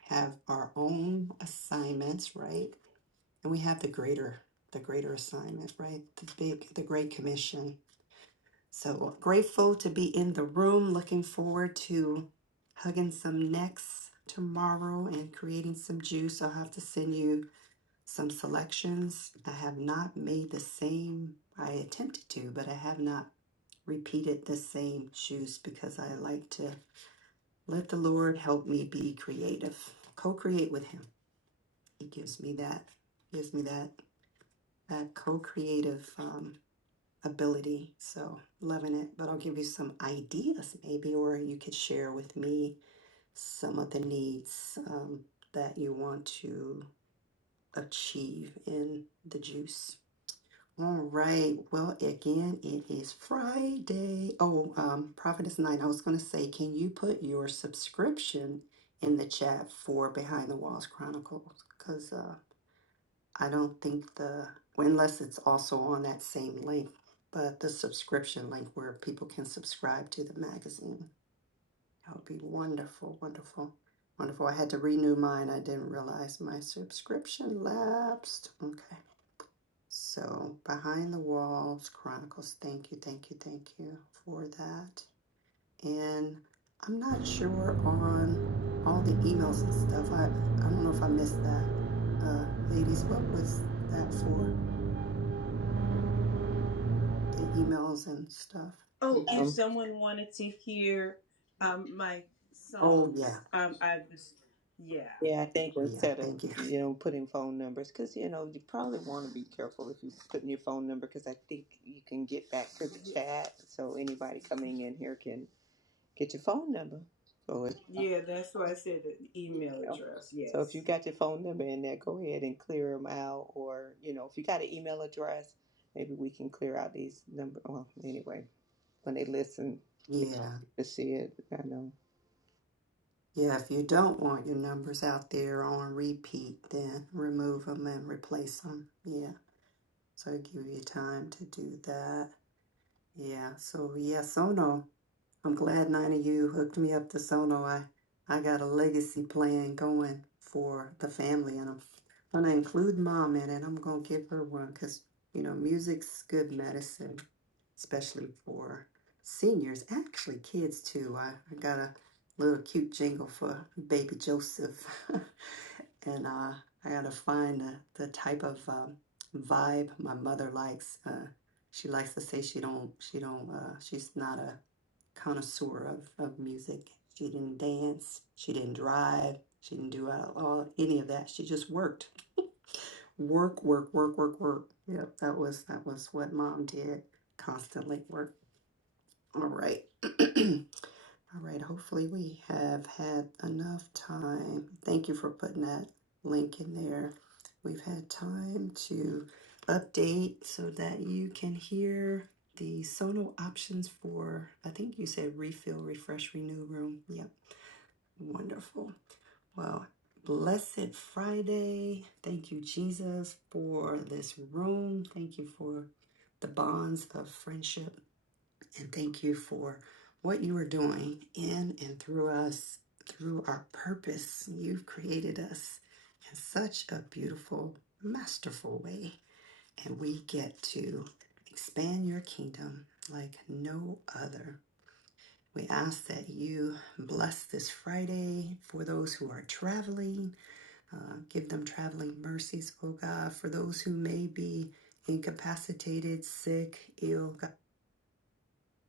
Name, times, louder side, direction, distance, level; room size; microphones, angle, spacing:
voice 1, 0.0-2.7 3.4-4.4 4.7-7.8 8.1-8.3 8.7-12.2 12.8-17.4 18.1-23.3 23.9-27.1 27.7-31.1 32.0-32.8 33.3-33.9 34.9-36.5 37.2-43.1 43.4-45.2 45.5-46.9 47.7-49.9 50.8-58.6 59.0-61.4 61.8-62.4 63.3-66.9 67.3-71.1 72.0-73.7 74.2-79.0 79.9-84.0 84.3-85.0 85.8-86.4 86.8-88.4 88.8-90.3 90.6-91.7 92.2-93.6 93.9-94.5 97.3-98.7 99.1-99.2 102.8-103.4 105.8-106.7 130.1-130.6 133.3-139.4 140.2-142.3 143.1-144.8 145.4-147.9 148.3-150.2 150.5-151.8 152.3-155.0 155.3-157.2 157.9-158.8 159.3-161.9 162.4-168.9 169.3-171.3 171.7-174.6 175.2-176.8 177.2-182.1 182.4-187.0 187.4-188.3 189.3-195.9 196.2-197.1 197.6-202.3 202.5-207.8 208.2-209.0 209.3-209.9 210.2-215.8 216.4-217.9 218.7-222.8 223.1-231.1 231.5-234.6 235.2-244.7 245.0-247.5, right 3 dB, 75° right, 1.5 m, -34 dB
sound 1, 87.1-97.7, right 4 dB, 50° right, 0.4 m, -31 dB
voice 2, 99.0-101.1 101.6-102.2 102.7-103.0 103.5-104.3 104.8-105.2 113.0-113.2 117.9-120.6, left 1 dB, 80° left, 2.5 m, -34 dB
voice 3, 105.2-113.5 113.8-115.5 116.2-117.0 117.5-117.8 119.8-120.0 120.5-125.4 125.9-128.4 129.0-129.8 130.8-131.9, right 2 dB, 20° right, 0.9 m, -37 dB
7.8 x 5.8 x 4.5 m
head